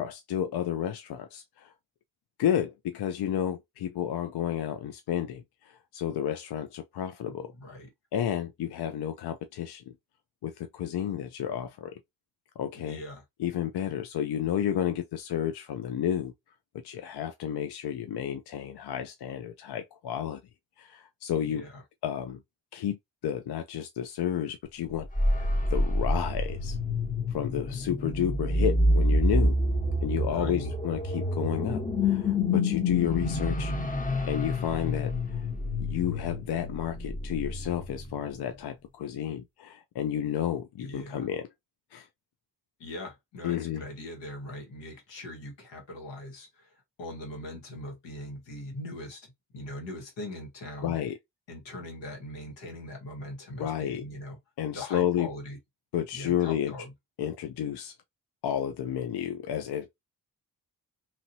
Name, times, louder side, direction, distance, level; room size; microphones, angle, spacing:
voice 1, 0.0-1.7 2.4-5.4 5.9-7.5 8.1-9.9 10.4-12.0 12.6-13.0 13.4-16.3 16.8-20.4 20.8-21.7 22.0-22.4 22.7-23.0 23.2-26.8 27.3-29.6 30.0-33.7 34.3-35.1 35.8-41.5 41.9-42.1 43.4-43.8 50.8-51.2 53.6-54.0 54.6-55.3 55.9-56.7 57.2-57.9 58.4-60.0, left 10 dB, 65° left, 0.6 m, -31 dB
voice 2, 7.2-7.9 12.7-13.2 21.3-21.8 30.1-30.6 40.8-41.3 42.8-46.7 47.0-49.3 49.5-50.9 51.5-54.4 54.7-55.6 56.1-56.9, left 1 dB, 80° left, 1.6 m, -41 dB
sound 1, 24.9-38.4, left 1 dB, 20° left, 1.1 m, -28 dB
2.9 x 2.7 x 2.7 m
supercardioid pair, 45°, 43 cm